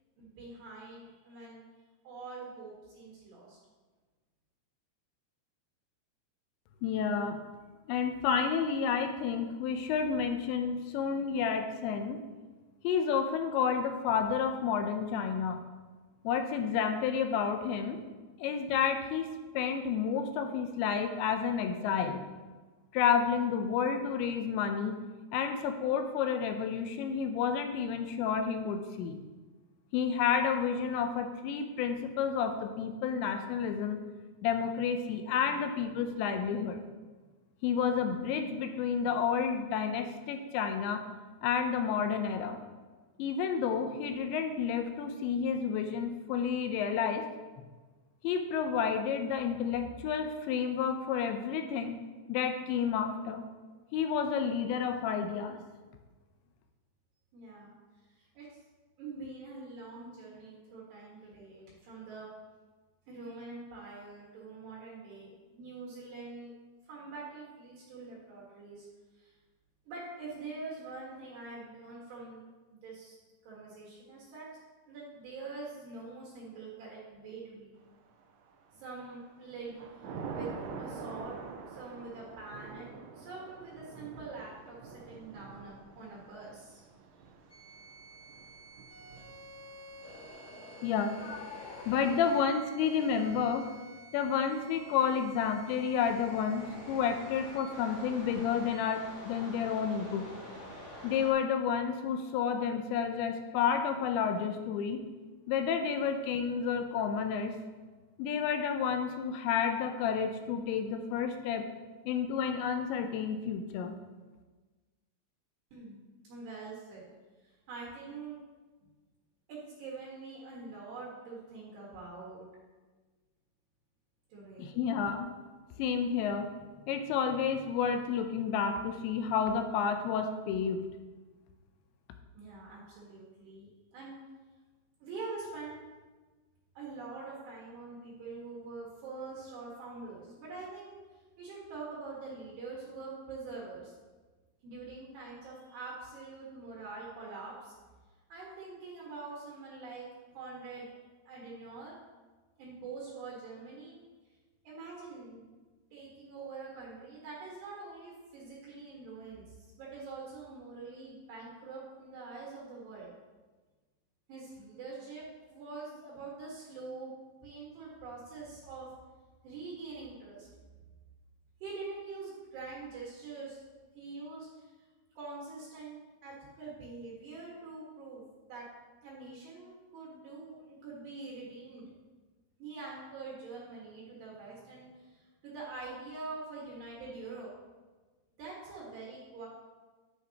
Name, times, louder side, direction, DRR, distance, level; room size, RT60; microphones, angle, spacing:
voice 1, 0.2-1.6 2.0-3.6 57.3-57.8 58.2-58.5 59.0-62.3 63.1-66.6 66.9-68.9 69.2-69.3 69.9-73.2 73.5-74.6 74.9-77.8 78.7-81.4 81.7-86.8 115.7-116.0 116.3-117.1 117.4-118.4 118.8-118.9 119.5-122.5 124.3-124.7 132.3-134.2 135.0-135.8 136.8-141.0 141.4-143.9 144.6-147.7 148.3-150.0 150.3-150.9 151.3-151.9 152.6-154.0 154.7-155.4 155.9-163.1 164.3-167.1 167.4-168.9 169.4-170.5 171.6-173.6 174.0-174.7 175.2-178.7 179.0-181.8 182.6-187.5 188.4-189.5, right 3 dB, 65° right, -5 dB, 3.6 m, -45 dB
voice 2, 6.8-7.4 7.9-12.2 12.8-15.6 16.2-18.0 18.4-19.3 19.5-22.2 22.9-25.0 25.3-29.2 29.9-34.0 34.4-36.8 37.6-41.0 41.4-42.6 43.2-47.3 48.2-52.0 52.3-53.4 53.9-55.6 90.8-93.7 94.1-100.3 101.0-105.0 105.5-107.5 108.2-111.7 112.1-114.0 124.6-125.3 125.8-126.5 126.9-130.8, left 7 dB, 80° left, 6 dB, 3.0 m, -30 dB
Thunder / Rain, 78.2-78.7 79.2-90.3, right 5 dB, 85° right, 3.4 m, -46 dB
sound 1, 87.5-101.3, equal, 30° left, 2.0 m, -48 dB
11.0 x 10.0 x 2.9 m, 1.3 s
omnidirectional pair, 5.4 m